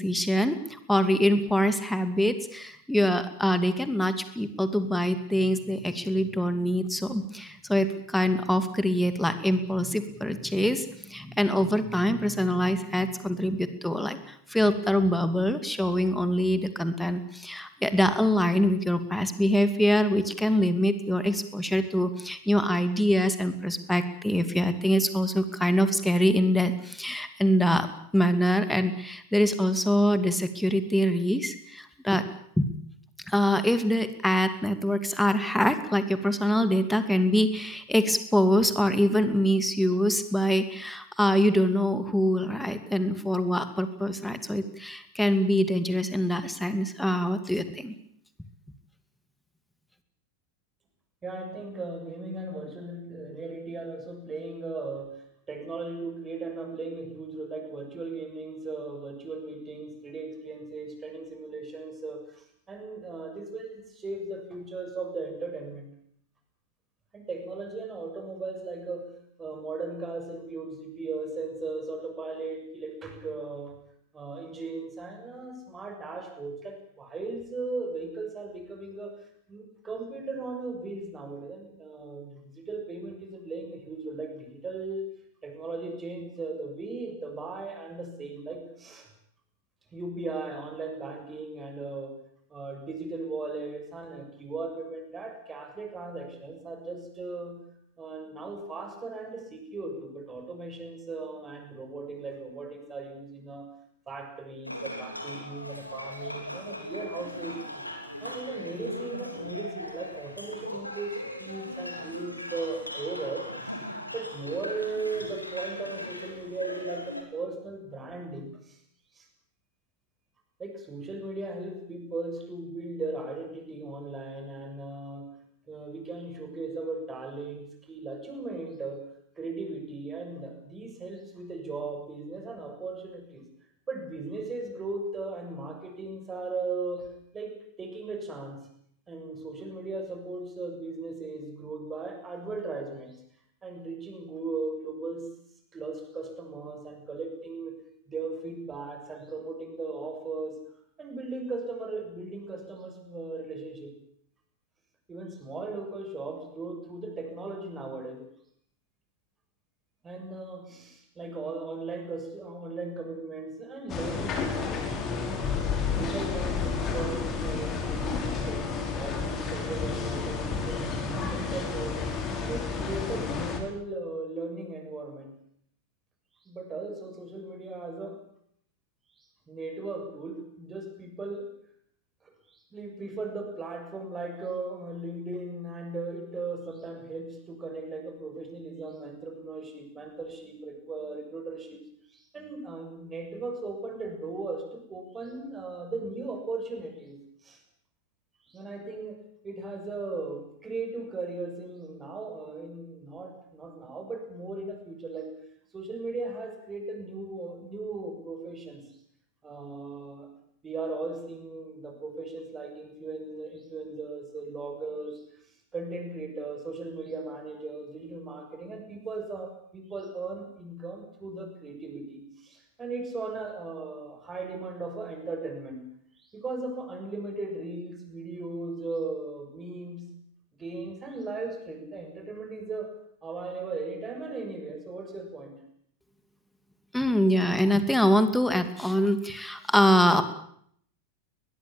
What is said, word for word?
decision or reinforce habits, yeah, uh, they can nudge people to buy things they actually don't need. So, so it kind of create like impulsive purchase. And over time, personalized ads contribute to like filter bubble, showing only the content, yeah, that align with your past behavior, which can limit your exposure to new ideas and perspective. Yeah, I think it's also kind of scary in that in that manner. And there is also the security risk that uh, if the ad networks are hacked, like your personal data can be exposed or even misused by uh, you don't know who, right, and for what purpose, right? So it can be dangerous in that sense. Uh, what do you think? Yeah, I think uh, gaming and virtual uh, reality are also playing uh, technology to create and are playing a huge role, like virtual gamings, uh, virtual meetings, three D experiences, training simulations, uh, and uh, this will shape the futures of the entertainment. And technology and automobiles like uh, uh, modern cars include G P S, sensors, autopilot, electric uh, uh, engines, and uh, smart dashboards. Like whilst uh, vehicles are becoming a mm, computer on uh, wheels nowadays, and uh, the digital payment is playing a huge role. Like digital technology change uh, the way the buy and the sale. Like U P I, online banking, and uh, uh, digital wallets and uh, Q R payment. That cashless transactions are just uh, uh, now faster and secure too. But automations uh, and robotic, like robotics, are used in uh, factories, the packaging, and farming, and uh, warehouses, and in a medicine. Medicine like automation improves speeds and reduce the errors. But more uh, the point on a social media is uh, like a personal branding. Like social media helps people to build their identity online, and uh, uh, we can showcase our talent, skill, achievement, uh, creativity, and these helps with the job, business, and opportunities. But businesses growth uh, and marketings are uh, like taking a chance, and social media supports uh, businesses growth by advertisements and reaching go- global s- clust customers and collecting their feedbacks and promoting the offers and building customer building customers uh, relationship. Even small local shops grow through the technology nowadays. And uh, like all online cust- uh, online commitments and learning platforms use digital learning projects uh, streaming systems like tutorial guidance uh, mentorship. This create a global uh, learning environment. But also social media as a network tool, just people we prefer the platform like uh, uh, LinkedIn, and uh, it uh, sometimes helps to connect like a professionalism, entrepreneurship, mentorship, rec- uh, recruiterships, and uh, networks open the doors to open uh, the new opportunities. And I think it has a creative careers in now uh, in not not now but more in the future. Like social media has created new new professions. uh, we are all seeing the professions like influencer influencers, uh, bloggers, content creators, social media managers, digital marketing, and people uh, people earn income through the creativity. And it's on a uh, high demand of uh, entertainment because of unlimited reels, videos, uh, memes, games, and live stream. The entertainment is uh, available anytime and anywhere. So, what's your point? Mm, yeah, and I think I want to add on uh,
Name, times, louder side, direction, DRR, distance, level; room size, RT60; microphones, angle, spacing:
voice 1, 0.0-27.9 28.1-32.2 32.6-32.7 33.3-47.9 236.9-240.2, equal, 5° left, 9 dB, 2.5 m, -24 dB
voice 2, 51.2-65.9 67.1-69.1 69.4-73.8 74.1-79.2 79.5-85.1 85.4-89.1 89.9-92.2 92.5-97.6 98.0-103.7 104.1-107.8 108.2-113.5 114.1-118.8 119.1-119.3 120.6-125.3 125.7-129.1 129.4-133.5 133.9-137.1 137.3-138.6 139.1-143.2 143.6-145.3 145.7-147.8 148.1-150.6 151.0-153.9 155.1-158.3 160.0-165.1 166.0-170.9 171.3-172.1 172.4-175.3 176.5-178.2 179.2-181.5 182.2-191.8 192.1-197.6 198.5-205.3 205.7-208.9 209.4-210.3 210.6-215.2 215.7-225.8 226.2-230.1 230.6-233.0 233.2-235.6, right 3 dB, 20° right, 4 dB, 7.1 m, -37 dB
sound 1, 104.6-117.2, left 1 dB, 85° left, 3.2 m, -38 dB
sound 2, 163.9-173.6, left 5 dB, 30° left, 6.1 m, -31 dB
22.5 x 20.5 x 8.7 m, 0.66 s
figure-of-eight pair, 90°, 0 cm